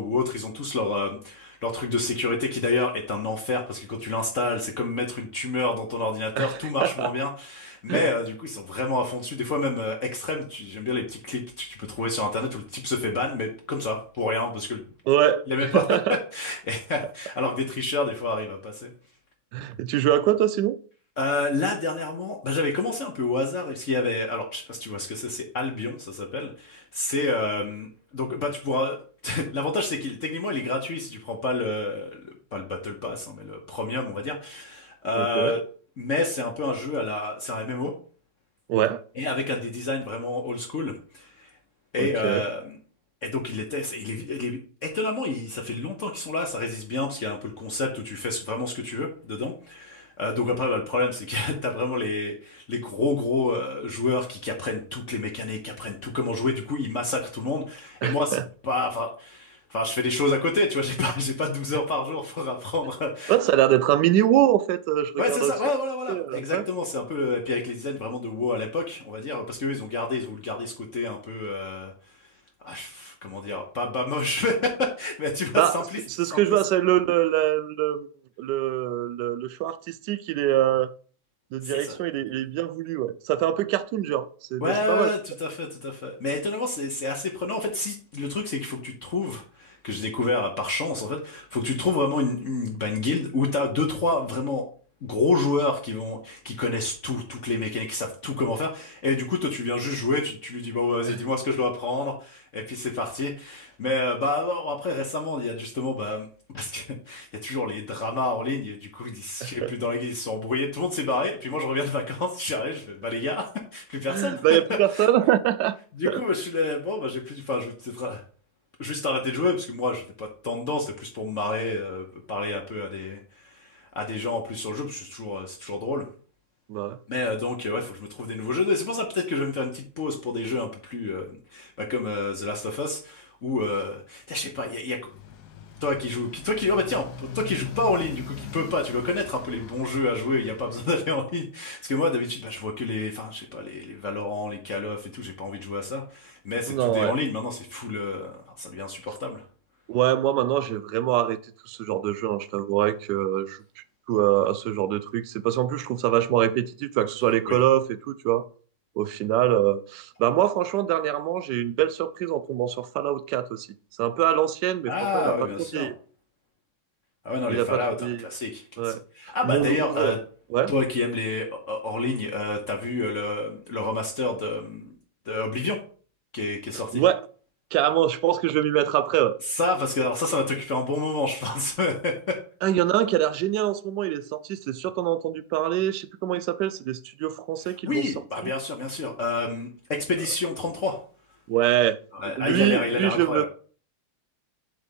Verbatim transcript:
ou autres, ils ont tous leur, euh, leur truc de sécurité qui d'ailleurs est un enfer parce que quand tu l'installes, c'est comme mettre une tumeur dans ton ordinateur, tout marche moins bien. Mais euh, du coup, ils sont vraiment à fond dessus. Des fois même euh, extrême, tu- j'aime bien les petits clips que tu peux trouver sur internet où le type se fait ban, mais comme ça, pour rien, parce que Ouais. il aimait pas. Et, alors que des tricheurs, des fois, arrivent à passer. Et tu joues à quoi toi sinon? Euh, là, dernièrement, bah, j'avais commencé un peu au hasard, parce qu'il y avait, alors je sais pas si tu vois ce que c'est, c'est Albion, ça s'appelle. C'est euh, donc bah tu pourras. L'avantage c'est qu'il techniquement il est gratuit si tu prends pas le, le- pas le Battle Pass, hein, mais le Premium, on va dire. Ok. Euh, mais c'est un peu un jeu à la, c'est un M M O Ouais. et avec un des designs vraiment old school. Et, Ok. euh, et donc il était, il est, il est- étonnamment, il- ça fait longtemps qu'ils sont là, ça résiste bien parce qu'il y a un peu le concept où tu fais vraiment ce que tu veux dedans. Euh, donc après, bah, le problème, c'est que t'as vraiment les, les gros gros euh, joueurs qui, qui apprennent toutes les mécaniques, qui apprennent tout comment jouer. Du coup, ils massacrent tout le monde. Et moi, c'est pas, enfin, enfin, je fais des choses à côté. Tu vois, j'ai pas, j'ai pas douze heures par jour pour apprendre. Ouais, ça a l'air d'être un mini WoW en fait. euh, Je Ouais, c'est regarde ça. Ouais, aussi. voilà, voilà. euh, Ouais. Exactement. C'est un peu, et puis avec les designs vraiment de WoW à l'époque, on va dire, parce que eux, ils ont gardé, ils ont gardé ce côté un peu, euh, ah, comment dire, pas, pas moche, mais tu vois, Bah, c'est simpliste, c'est ce que je vois, simpliste. c'est le, le, le, le, le- le- le choix artistique, il est euh, de C'est direction, ça. il est, il est bien voulu, ouais. Ça fait un peu cartoon, genre. C'est Ouais, mais c'est pas ouais, mal. ouais, tout à fait, tout à fait. Mais étonnamment, c'est c'est assez prenant. En fait, si le truc, c'est qu'il faut que tu te trouves, que j'ai découvert euh, par chance, en fait, faut que tu trouves vraiment une, une, bah, une guilde où tu as deux, trois vraiment gros joueurs qui vont, qui connaissent tout, toutes les mécaniques, qui savent tout comment faire. Et du coup, toi, tu viens juste jouer, tu, tu lui dis, bon, vas-y, dis-moi ce que je dois apprendre. Et puis c'est parti. Mais euh, bah alors, après récemment il y a justement bah parce que il y a toujours les dramas en ligne et du coup ils disent je sais plus dans la guilde ils se sont embrouillés tout le monde s'est barré puis moi je reviens de vacances j'arrive je fais bah les gars plus personne. Bah, il n'y a plus personne. Du coup, je suis là, bon, bah, j'ai plus, enfin, je vais peut-être euh, juste arrêter de jouer parce que moi, je n'étais pas tant dedans, c'était plus pour me marrer, euh, parler un peu à des, à des gens en plus sur le jeu parce que c'est toujours, euh, c'est toujours drôle. Bah, Mais euh, donc, euh, ouais, faut que je me trouve des nouveaux jeux. Et c'est pour ça peut-être que je vais me faire une petite pause pour des jeux un peu plus, euh, bah, comme euh, The Last of Us ou, euh, tiens, je sais pas, il y a, il y a toi qui joues, qui- toi qui, oh, bah, tiens, toi qui joues pas en ligne, du coup, qui peut pas, tu dois connaître un peu les bons jeux à jouer, il n'y a pas besoin d'aller en ligne. Parce que moi, d'habitude, bah, je vois que les, enfin, je sais pas, les, les Valorant, les Call of et tout, j'ai pas envie de jouer à ça. Mais c'est tout non, est en ouais. ligne, maintenant, c'est full, euh, enfin, ça devient insupportable. Ouais, moi maintenant j'ai vraiment arrêté tout ce genre de jeu, hein. Je t'avouerais que euh, je joue plus du tout à, à ce genre de truc. C'est parce qu'en plus je trouve ça vachement répétitif, tu vois, que ce soit les Call Oui. of et tout, tu vois. Au final, euh, bah moi franchement dernièrement j'ai eu une belle surprise en tombant sur Fallout quatre aussi. C'est un peu à l'ancienne, mais franchement il a Ah, oui, pas bien trop vieilli. sûr. Ah ouais, non, les Il a pas trop Fallout, hein, vieilli. classique, Ouais. classique. Ah bah Mon d'ailleurs, gros, euh, euh, ouais. toi qui aimes les hors hors ligne, euh, t'as vu euh, le, le remaster de, de Oblivion qui est, qui est sorti? Ouais, carrément. Je pense que je vais m'y mettre après. Ouais. Ça, parce que alors ça, ça va t'occuper un bon moment, je pense. Ah, il y en a un qui a l'air génial en ce moment. Il est sorti. C'est sûr t'en as entendu parler. Je sais plus comment il s'appelle. C'est des studios français qui l'ont Oui, bah sorti. bien sûr, bien sûr. Euh, Expédition trente-trois. Ouais, Ouais, ah, il a l'air, lui, il a lui l'air je incroyable. veux.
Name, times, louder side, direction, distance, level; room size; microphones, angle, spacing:
voice 1, 0.0-14.8 15.5-15.8 16.3-18.9 21.2-27.9 28.1-29.0 29.2-35.6 36.0-37.9 39.2-41.5 41.9-42.8 43.2-63.3 65.2-71.9 72.6-76.0 76.3-76.4 81.6-82.0 84.6-94.6 95.0-106.3 106.5-113.5 113.7-114.4 114.9-115.1 116.0-118.2 118.8-126.1 127.1-135.1 135.8-149.4 157.5-157.6 164.9-165.9 167.2-167.9 168.2-170.2 170.7-174.9 175.3-175.8 176.3-177.0 179.4-182.3 187.7-191.0 192.1-193.5, left 3 dB, 50° left, 1.0 m, -28 dB
voice 2, 6.4-7.1 7.9-8.1 15.1-16.2 19.5-20.8 35.1-35.5 38.7-39.0 42.0-42.4 58.0-58.4 63.3-65.5 66.1-66.6 75.6-75.7 76.2-78.1 78.4-80.9 81.5-85.1 101.1-101.2 109.4-109.7 114.1-115.8 116.0-116.2 126.7-127.0 146.7-147.1 149.9-151.4 151.7-153.6 154.1-158.5 159.0-163.7 164.0-165.3 165.7-165.9 167.5-168.2 168.8-169.0 169.4-170.1 170.5-170.7 176.7-177.2 177.7-179.4 182.6-188.1 191.5-192.0 192.4-193.5, right 13 dB, 75° right, 1.0 m, -24 dB
Motorcycle, 135.0-141.0, left 8 dB, 65° left, 1.1 m, -40 dB
7.6 x 3.5 x 5.3 m
omnidirectional pair, 2.3 m